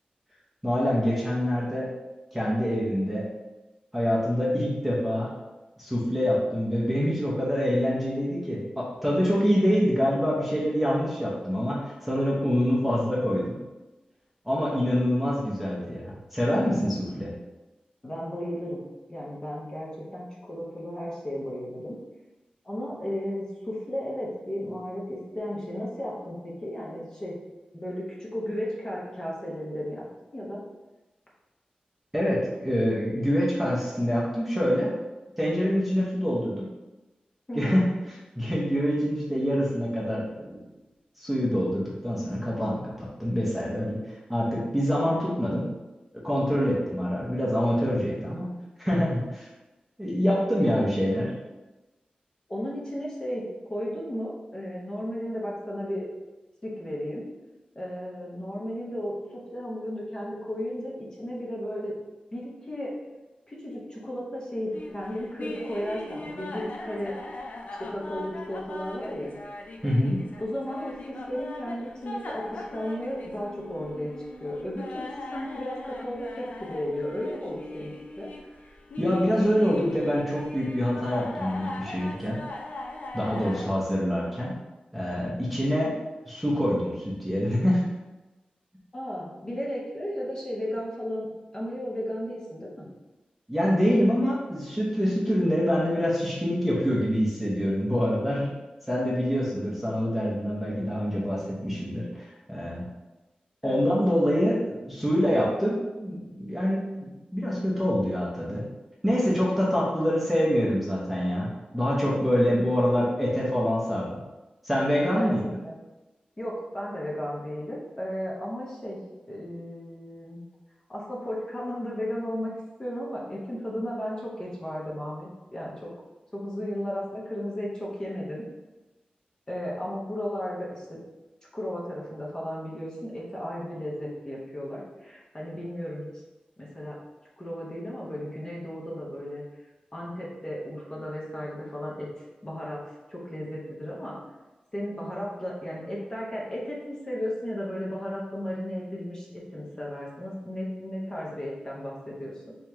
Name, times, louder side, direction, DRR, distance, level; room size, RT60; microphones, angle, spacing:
voice 1, 0.6-1.9 2.3-3.3 3.9-5.3 5.8-13.6 14.4-17.3 32.1-34.9 35.4-36.7 37.5-37.8 38.4-40.6 41.2-44.0 44.3-45.7 46.1-48.5 48.8-49.5 50.0-51.3 69.8-70.2 79.0-82.4 83.1-84.5 84.9-85.9 86.3-87.8 93.5-98.5 98.9-102.0 102.5-102.8 103.6-108.7 109.0-114.2 114.6-115.4, equal, 5° right, -5 dB, 0.7 m, -25 dB
voice 2, 18.0-18.8 19.1-22.0 22.6-27.4 27.7-30.0 30.3-30.6 37.5-37.8 52.5-53.4 53.7-56.0 56.6-57.3 57.7-61.9 62.3-62.9 63.5-67.1 67.8-69.4 70.4-74.1 74.4-78.3 83.2-83.3 88.9-91.3 91.5-92.9 103.6-103.8 115.2-115.3 115.6-115.8 116.4-119.0 119.3-120.4 120.9-122.5 122.8-125.9 126.3-128.4 129.5-131.0 131.5-136.1 136.6-137.0 137.4-139.4 139.9-142.8 143.1-144.2 144.7-152.6, equal, 25° left, -5 dB, 0.8 m, -34 dB
sound 1, 64.7-83.7, left 2 dB, 60° left, 0.4 m, -40 dB
3.0 x 2.9 x 3.5 m, 1.1 s
wide cardioid pair, 110°, 3 cm